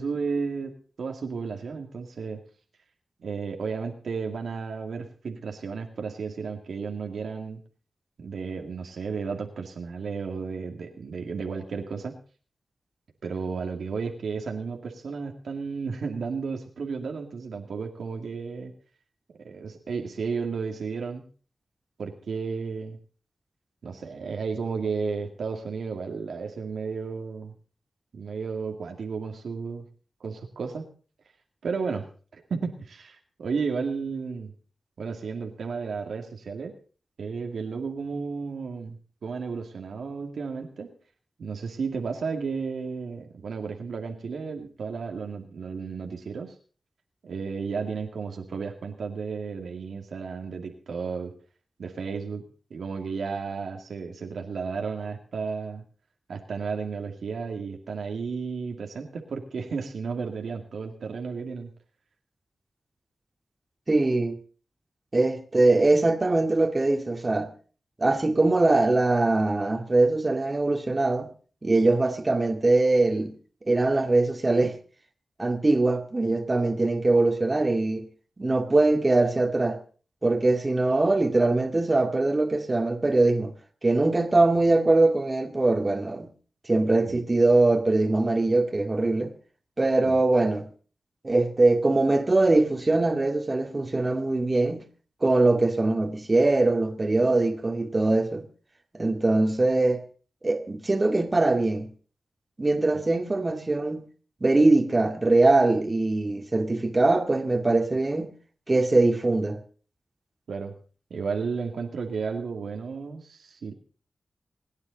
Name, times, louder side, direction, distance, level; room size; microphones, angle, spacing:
voice 1, 0.0-2.4 3.2-7.6 8.2-12.2 13.2-18.7 19.3-21.2 22.0-23.0 23.8-27.5 28.1-29.9 30.2-30.9 31.6-34.5 35.0-36.7 37.2-39.0 39.2-40.9 41.4-46.5 47.2-51.3 51.8-55.8 56.3-61.7 87.0-87.2 90.0-90.2 102.9-103.0 110.5-110.8 111.1-113.7, right 5 dB, 85° right, 2.2 m, -33 dB
voice 2, 63.9-64.4 65.1-67.5 68.0-71.3 71.6-73.3 73.7-74.8 75.4-78.1 78.4-79.8 80.2-83.5 83.8-86.3 86.7-89.3 89.8-90.7 91.2-94.8 95.2-98.4 98.9-100.0 100.4-101.9 102.6-104.1 104.4-108.3 108.7-109.6, right 2 dB, 35° right, 2.1 m, -22 dB
27.5 x 9.8 x 4.0 m
cardioid pair, 55°, 0 cm